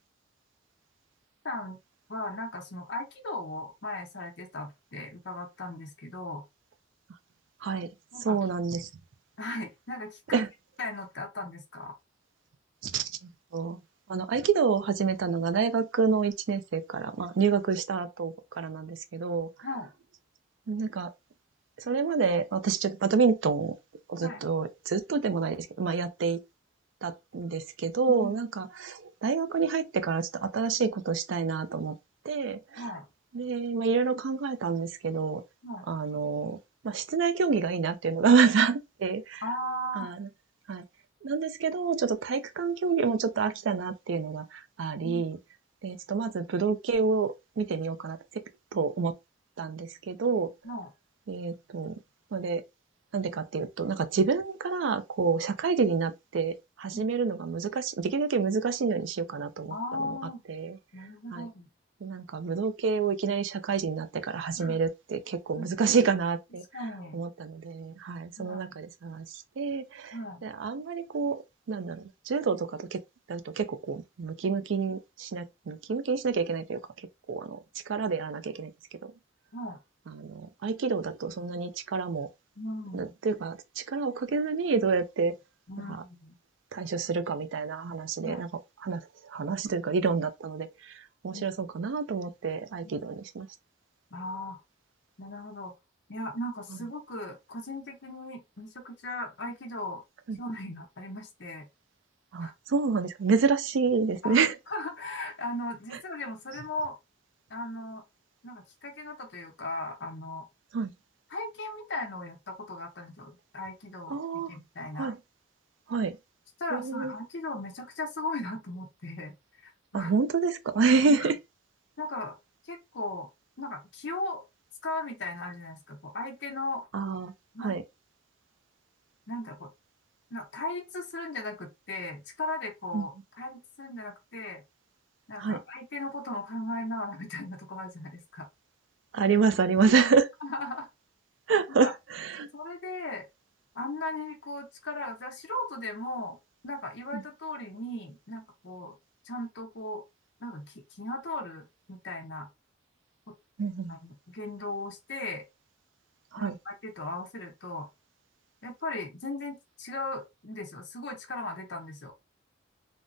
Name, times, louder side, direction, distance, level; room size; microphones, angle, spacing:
voice 1, 1.4-1.8 2.1-6.4 8.1-8.4 9.4-10.4 10.8-12.0 19.6-19.9 24.2-24.4 28.1-28.3 32.8-33.1 35.6-35.9 39.4-40.1 45.0-45.2 50.6-50.9 56.9-57.0 59.7-60.4 60.9-61.7 64.6-64.8 65.5-65.8 66.7-67.2 68.4-68.8 70.1-70.4 79.5-79.8 82.6-83.1 85.2-85.3 85.7-86.4 88.2-88.5 91.3-91.4 92.8-92.9 94.1-94.6 95.2-95.7 96.1-100.0 100.4-101.7 102.4-102.5 104.2-107.0 107.5-108.0 108.4-110.5 111.3-115.1 116.6-119.4 119.6-120.1 121.1-121.3 122.0-122.4 122.6-123.3 123.6-124.4 124.8-126.9 127.5-127.8 129.3-129.7 130.3-134.6 135.3-138.5 140.4-140.9 141.7-141.9 142.5-143.3 143.7-146.4 146.6-149.0 149.2-150.0 150.4-152.5 153.3-153.4 153.9-155.4 156.4-157.9 158.6-162.1, left 2 dB, 65° left, 0.8 m, -37 dB
voice 2, 8.2-8.9 10.3-10.5 12.8-13.1 13.5-13.8 14.1-19.5 20.7-21.1 21.9-23.7 24.1-26.4 27.0-31.9 32.3-32.8 33.3-35.4 35.9-36.6 36.8-39.4 40.0-40.3 40.7-40.8 41.2-45.4 45.8-48.2 48.7-49.1 49.6-50.5 51.3-52.0 52.3-52.6 53.1-59.7 60.5-60.8 61.3-61.5 62.0-66.6 67.1-69.2 69.6-70.1 70.4-71.4 71.7-73.0 73.3-76.8 77.3-77.6 77.9-78.7 80.1-82.3 82.9-85.3 85.9-86.0 86.7-88.5 88.8-89.0 89.3-90.9 91.2-93.5 100.3-100.4 102.3-104.5 110.7-110.9 114.1-114.5 115.0-115.2 115.9-116.2 116.7-117.1 119.9-121.3 126.9-127.3 127.6-127.8 132.9-133.0 135.4-135.6 139.1-140.3 141.5-142.5 153.6-153.9 156.3-156.6, right 5 dB, 80° right, 0.4 m, -28 dB
3.5 x 2.0 x 2.5 m
head